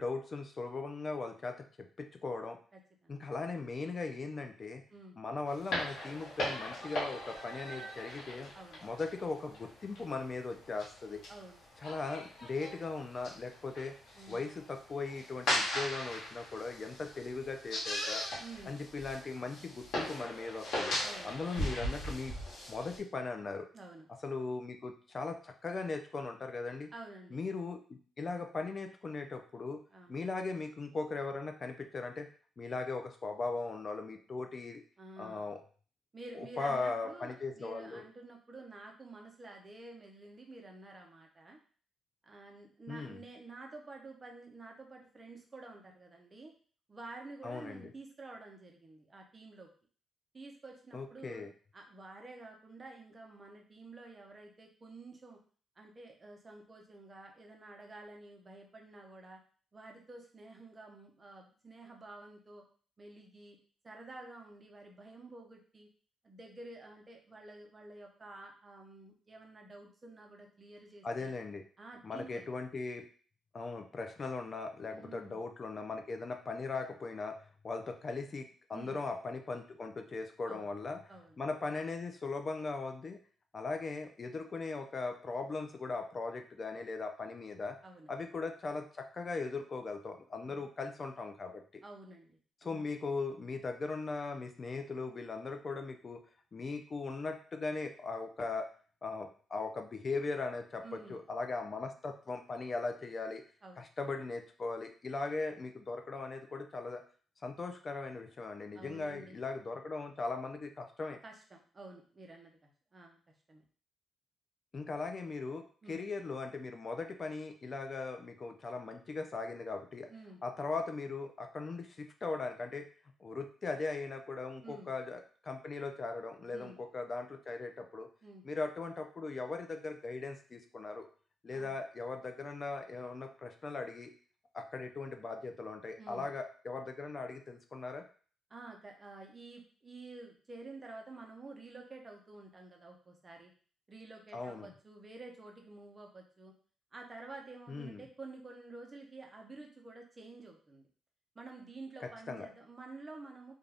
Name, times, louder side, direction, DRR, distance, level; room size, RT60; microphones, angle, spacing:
voice 1, 0.0-2.6 3.1-4.8 5.2-8.5 8.8-11.2 11.8-13.9 14.3-18.2 18.7-21.0 21.2-22.4 22.7-23.7 24.2-26.9 27.3-29.8 30.1-32.3 32.6-34.8 35.2-35.6 36.4-38.0 42.9-43.2 47.4-47.9 50.9-51.5 71.0-71.6 72.0-73.1 73.5-77.4 77.6-81.0 81.4-83.2 83.5-87.8 88.1-91.8 92.6-96.2 96.5-98.7 99.0-103.4 103.8-107.0 107.4-111.2 114.7-120.1 120.4-122.9 123.2-128.1 128.4-131.1 131.4-134.1 134.5-138.0 144.3-144.7 147.7-148.0 152.0-152.5, left 3 dB, 40° left, 5 dB, 0.4 m, -39 dB
voice 2, 2.7-3.3 4.9-5.2 8.5-8.8 11.3-11.6 14.1-14.4 18.4-18.8 21.0-21.3 23.7-24.1 26.9-27.4 29.9-30.1 35.0-35.5 36.1-41.6 42.2-46.5 46.9-49.7 50.3-51.4 51.7-55.4 55.8-59.4 59.7-62.6 63.0-63.6 63.8-65.9 66.2-71.3 71.8-72.4 74.9-75.4 78.7-79.1 80.4-80.7 81.1-81.4 87.8-88.1 90.4-90.7 91.8-92.9 100.8-101.2 103.6-103.9 108.7-109.4 111.2-113.2 113.5-113.6 115.8-116.0 120.1-120.4 124.6-124.9 126.5-126.8 128.2-128.4 131.5-131.7 136.0-136.3 138.5-143.5 143.9-146.5 146.9-150.9 151.3-153.5, right 2 dB, 35° right, 2 dB, 0.7 m, -50 dB
sound 1, 5.5-23.0, left 1 dB, 75° left, 1.1 m, -39 dB
2.5 x 2.3 x 3.3 m, 0.42 s
cardioid pair, 75°, 0 cm